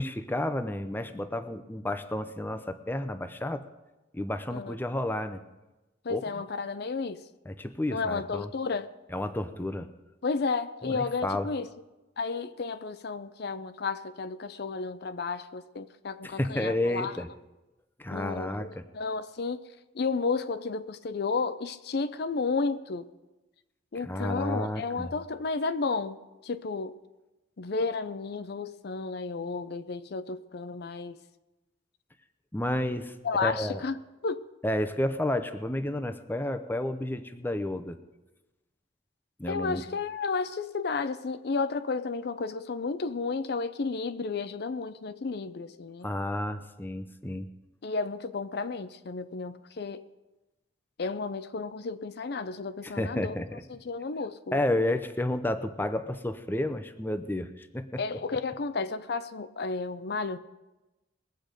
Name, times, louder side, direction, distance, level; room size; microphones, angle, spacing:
voice 1, 0.0-3.6 4.1-5.4 6.1-6.2 7.5-8.5 9.1-9.9 10.8-11.5 16.2-17.3 18.0-18.8 24.0-25.1 32.5-33.8 34.6-38.0 39.4-39.8 46.0-47.5 52.8-53.6 54.5-58.2, left 1 dB, 10° left, 0.7 m, -31 dB
voice 2, 6.0-7.2 7.9-8.9 10.2-11.7 12.2-17.2 18.1-19.7 19.9-23.1 23.9-27.0 27.6-31.2 33.2-34.4 39.5-46.1 47.8-50.1 51.0-53.4 53.7-54.6 58.0-60.4, left 4 dB, 60° left, 0.5 m, -32 dB
21.5 x 7.9 x 5.2 m
head